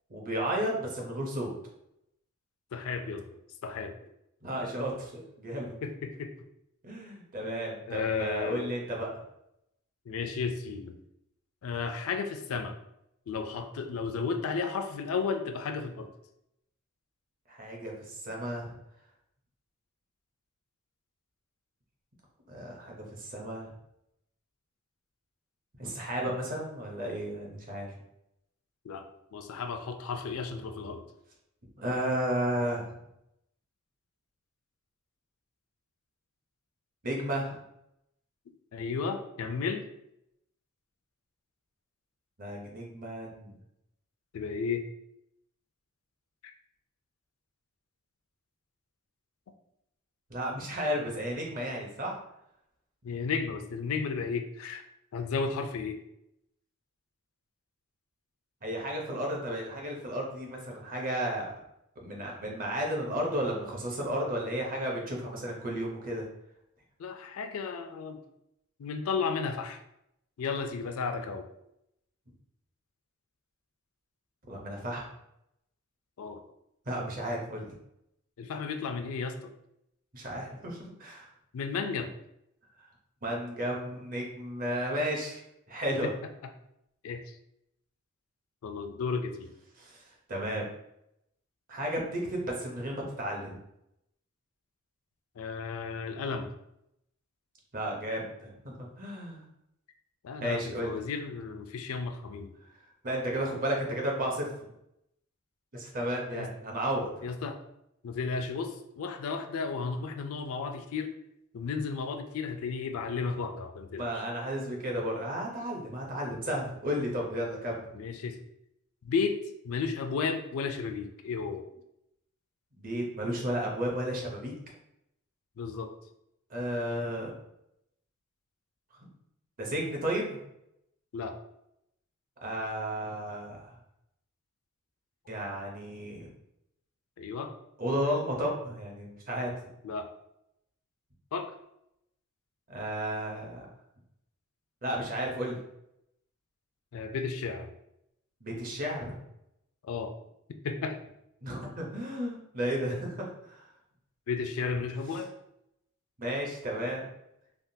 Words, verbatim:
وبيعيط بس من غير صوت. سحاب يلا سحاب. اه شاطر جامد. تمام، طب قول آه لي انت بقى. ماشي يا سيدي. آه حاجة في السماء، لو حط لو زودت عليها حرف في الأول تبقى حاجة في الأرض. حاجة في السماء. آه، حاجة في السماء. السحابة مثلا ولا ايه؟ مش عارف. لا، ما هو السحابة هتحط حرف إيه عشان تبقى في الأرض؟ آه... نجمة. أيوه كمل. لا نجمة. تبقى إيه؟ لا مش عارف، بس هي نجمة يعني صح؟ هي نجمة، بس النجمة تبقى إيه؟ هتزود حرف إيه؟ هي حاجة في الأرض. طب الحاجة اللي في الأرض دي مثلا حاجة من من معادن الأرض ولا من خصائص الأرض، ولا هي حاجة بتشوفها مثلا كل يوم وكده؟ لا، حاجة بنطلع منها فحم. يلا يا سيدي بساعدك أهو. طلع منها فحم؟ أه. لا مش عارف، قول لي. الفحم بيطلع من إيه يا اسطى؟ مش عارف. من المنجم. منجم. نجمة. ماشي حلو. إيش؟ والله دورك يا سيدي. تمام. حاجة بتكتب بس من غير ما تتعلم. آه القلم. لا جامد. لا، أنا ماشي قول لي. فوازير مفيش يوم مرحمين. لا انت كده خد بالك، انت كده اربعة صفر. بس تمام يا اسطى يعني هنعوض. يا اسطى ما تقلقش، بص واحدة واحدة، وهن- واحنا بنقعد مع بعض كتير وبننزل مع بعض كتير، هتلاقيني ايه بعلمك واحدة واحدة، ما ما انا تقلقش. حاسس بكده برضه، هتعلم هتعلم سهل. قول لي طب يلا كمل. ماشي يا سيدي. بيت ملوش أبواب ولا شبابيك، ايه هو؟ بيت ملوش ولا ابواب ولا شبابيك. بالظبط. آه... ده سجن طيب؟ لا. آه... يعني ايوه. اوضه ضلمه؟ طب يعني مش عارف. لا. فكر. آه... لا مش عارف، قول لي. آه بيت الشعر. بيت الشعر. اه. ده ايه ده؟ بيت الشعر ملوش أبواب. ماشي تمام.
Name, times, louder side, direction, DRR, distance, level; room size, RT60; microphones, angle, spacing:
voice 1, 0.1-1.5 4.4-5.7 6.8-9.1 17.5-18.8 22.5-23.7 25.8-27.9 31.8-32.9 37.0-37.6 42.4-43.5 50.3-52.2 58.6-61.5 62.0-66.2 74.5-75.0 76.9-77.7 80.1-81.3 83.2-85.4 85.7-86.1 89.8-90.0 90.3-90.6 91.7-93.6 97.7-99.4 100.4-100.9 103.0-104.6 105.7-107.3 114.0-117.8 122.8-124.5 126.5-127.3 129.0-129.1 129.6-130.4 132.4-133.8 135.3-136.3 137.8-139.5 142.7-143.6 144.8-145.6 148.4-149.2 151.4-153.6 156.2-157.1, equal, 40° right, -1 dB, 0.8 m, -33 dB
voice 2, 2.7-3.3 3.6-4.0 5.8-6.3 7.9-8.7 10.1-11.0 11.6-12.8 13.3-16.1 28.8-31.1 38.7-39.9 44.3-44.9 53.0-54.8 55.1-56.0 67.0-68.2 68.8-69.8 70.4-71.5 76.2-76.4 78.4-79.5 81.5-82.1 86.0-86.1 86.4-86.5 87.0-87.2 88.6-89.5 95.4-96.5 100.2-102.5 106.3-106.5 107.2-107.6 108.0-111.1 111.5-114.2 117.9-118.4 119.0-121.7 125.6-125.9 131.1-131.4 137.2-137.5 139.8-140.1 141.3-141.5 146.9-147.7 149.8-150.1 150.6-151.0 154.3-155.4, left 5 dB, 75° left, 6 dB, 0.4 m, -33 dB
3.4 x 2.2 x 2.7 m, 0.80 s
head